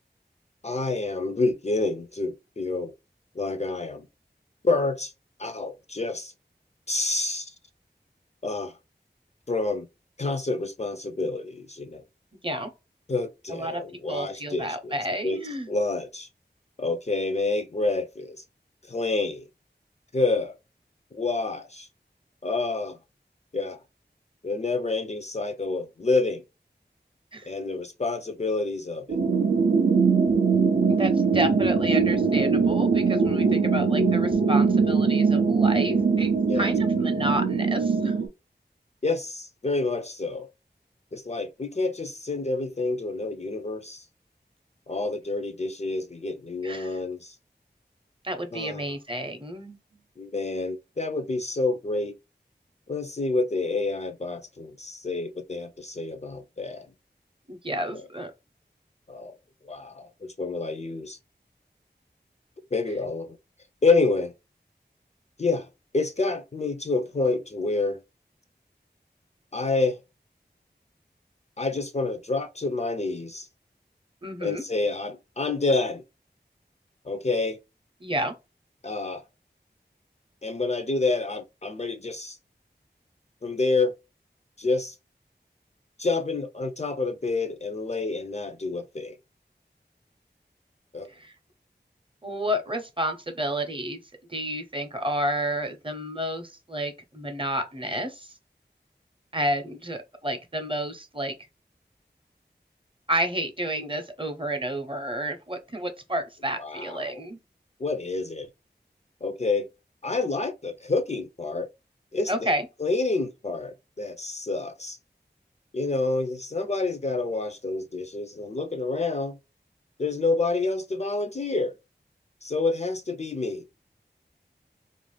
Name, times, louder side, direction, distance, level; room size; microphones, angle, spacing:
voice 1, 0.6-2.9 3.4-4.1 4.6-5.1 5.4-6.3 6.9-7.5 8.4-8.8 9.5-9.9 10.2-12.0 13.1-15.0 15.2-15.4 15.7-16.3 16.8-18.4 18.9-19.5 20.1-20.6 21.1-21.9 22.4-23.0 23.5-23.8 24.4-26.4 27.4-29.2 36.5-36.7 39.0-40.5 41.1-44.1 44.9-47.4 48.5-48.9 50.2-52.2 52.9-56.9 57.9-58.0 59.1-59.3 59.7-61.2 62.7-63.4 63.8-64.3 65.4-65.7 65.9-68.0 69.5-70.0 71.6-73.5 74.4-76.0 77.0-77.6 78.8-79.2 80.4-82.4 83.4-83.9 84.6-85.0 86.0-89.2 90.9-91.1 106.6-107.2 107.8-108.5 109.2-109.7 110.0-111.7 112.1-112.5 112.8-115.0 115.7-119.4 120.0-121.7 122.4-123.6, left 3 dB, 40° left, 0.4 m, -28 dB
voice 2, 13.5-13.8 14.1-15.7 27.3-27.7 30.9-38.2 46.6-47.0 48.2-49.8 57.5-58.3 74.2-74.6 78.0-78.3 91.1-91.3 92.2-94.0 94.3-98.4 99.3-101.4 103.1-107.4 112.3-112.7, right 1 dB, 30° right, 0.6 m, -30 dB
sound 1, 29.1-38.3, right 5 dB, 75° right, 0.5 m, -22 dB
2.4 x 2.1 x 3.2 m
wide cardioid pair, 40°, 18 cm